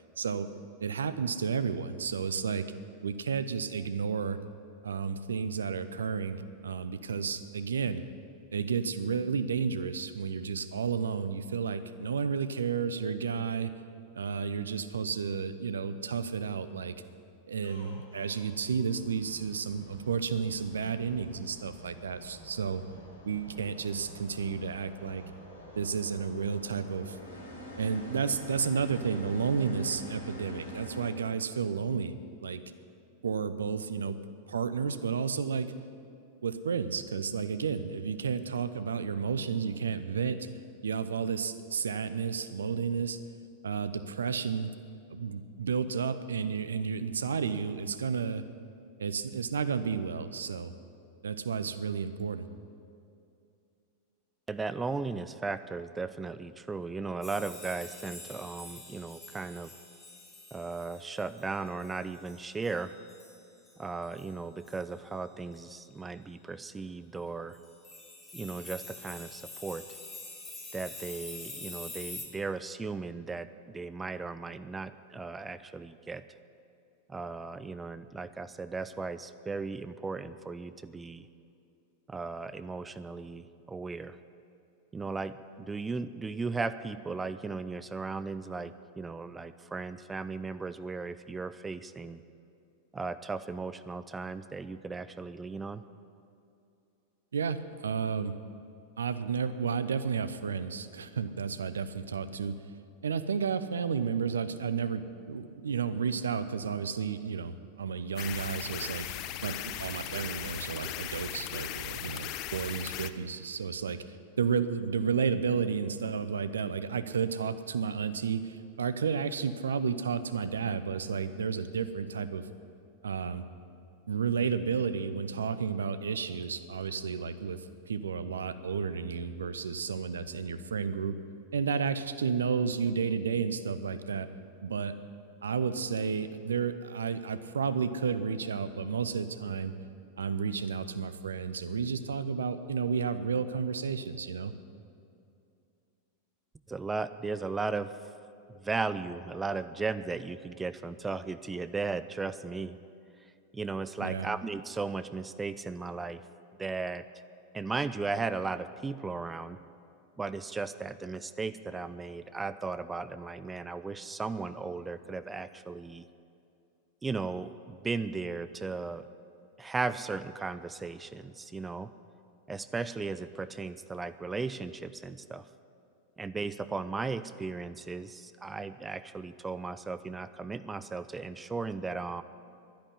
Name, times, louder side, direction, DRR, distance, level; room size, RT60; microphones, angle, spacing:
voice 1, 0.2-0.5 0.8-2.7 3.0-4.4 4.8-8.0 8.5-13.7 14.2-17.0 17.5-22.8 23.2-25.2 25.7-27.2 27.8-32.1 32.4-32.6 33.2-34.2 34.5-35.7 36.4-40.5 40.8-43.2 43.6-44.7 45.1-48.4 49.0-50.7 51.2-52.5 97.3-98.3 99.0-102.6 103.0-109.1 109.4-114.0 114.4-122.4 123.0-123.4 124.1-127.6 127.9-131.2 131.5-134.3 134.6-134.9 135.4-139.7 140.2-144.5 154.0-154.3, right 6 dB, 70° right, 12 dB, 0.6 m, -32 dB
sound 1, 17.6-31.1, equal, 65° left, 3.3 m, -47 dB
voice 2, 54.5-59.7 60.5-62.9 63.8-67.6 68.3-69.9 70.7-73.5 73.7-76.2 77.1-81.3 82.1-84.2 84.9-92.2 92.9-95.8 146.7-148.0 148.5-152.8 153.5-156.2 156.6-157.1 157.5-159.6 160.2-166.1 167.0-169.1 169.6-171.9 172.5-175.5 176.2-182.2, right 4 dB, 15° right, 13 dB, 0.5 m, -36 dB
sound 2, 57.2-63.4 63.7-63.8 64.0-64.3 64.7-64.8 65.5-65.6 67.5-72.3, left 2 dB, 15° left, 2.6 m, -46 dB
sound 3, 108.2-113.1, left 12 dB, 40° left, 0.6 m, -38 dB
11.5 x 10.5 x 9.8 m, 2.6 s
figure-of-eight pair, 90°, 0 cm